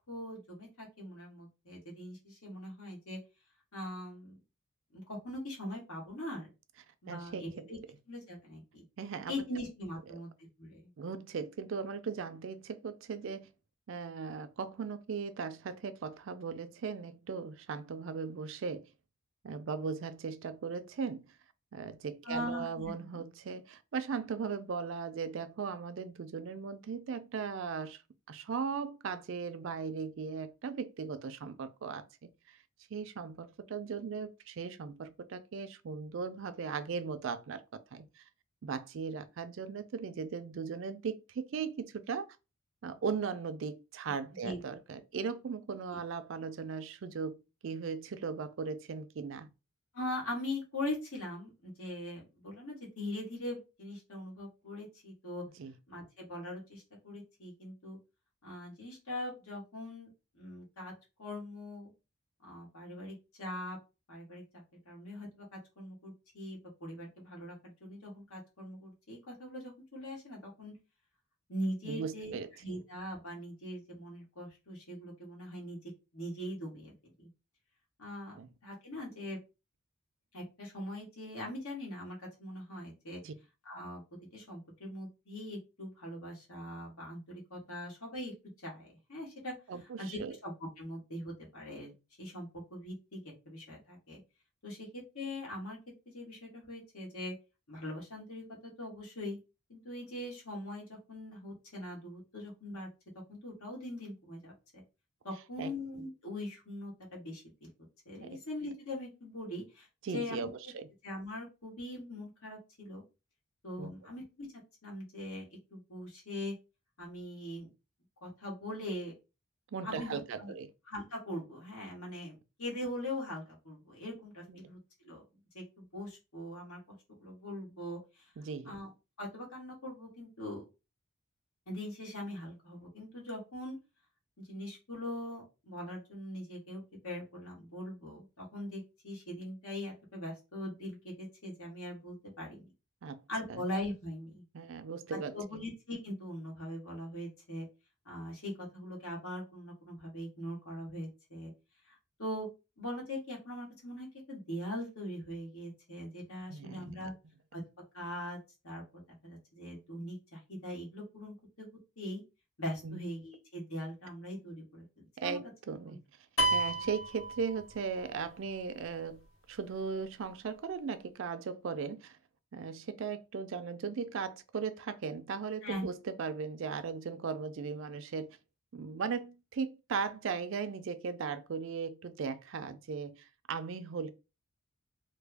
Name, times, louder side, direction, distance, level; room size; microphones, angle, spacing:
voice 1, 0.1-3.2 3.7-4.4 4.9-6.5 7.0-7.8 8.1-8.8 9.3-10.3 10.6-10.9 22.2-23.2 44.4-44.6 45.9-46.0 49.9-55.4 55.9-58.0 58.4-60.1 60.3-60.9 61.2-61.9 62.4-63.8 64.1-65.4 65.8-70.7 71.5-72.3 72.6-75.8 76.1-76.9 77.2-77.3 78.0-78.4 78.6-79.4 80.3-83.2 83.6-84.0 84.3-88.3 88.6-89.5 90.0-91.9 92.2-93.2 93.4-94.2 94.6-95.8 96.1-97.3 97.7-98.4 98.8-99.4 99.7-102.9 103.3-104.8 105.2-107.7 108.0-109.9 110.1-110.5 111.0-113.0 113.6-114.5 114.8-116.5 117.0-117.7 118.2-119.1 119.8-120.5 120.9-125.2 125.5-126.8 127.2-128.3 128.6-128.9 129.2-130.6 131.7-133.8 134.5-142.6 143.3-144.4 145.3-147.7 148.0-151.5 151.9-152.5 152.8-157.1 157.5-157.6 157.9-158.4 158.6-161.7 162.0-162.2 162.6-165.4 175.6-175.8, left 1 dB, 85° left, 1.6 m, -41 dB
voice 2, 7.1-7.7 9.0-9.3 10.1-10.2 11.0-13.5 13.9-18.9 19.4-21.3 21.7-28.0 28.3-32.6 32.9-38.2 38.6-42.3 42.8-49.5 55.6-55.7 71.8-72.5 78.4-78.5 83.2-83.3 89.7-90.4 105.6-105.7 108.2-108.3 110.0-110.9 113.8-113.9 119.7-120.7 124.5-124.7 128.4-128.8 143.0-143.2 143.5-143.6 144.5-145.3 156.5-157.1 162.8-163.0 165.2-166.0 166.5-172.2 172.5-178.4 178.7-184.1, right 5 dB, 60° right, 0.4 m, -38 dB
sound 1, 166.4-168.1, right 2 dB, 60° left, 1.2 m, -31 dB
3.3 x 2.2 x 3.4 m
head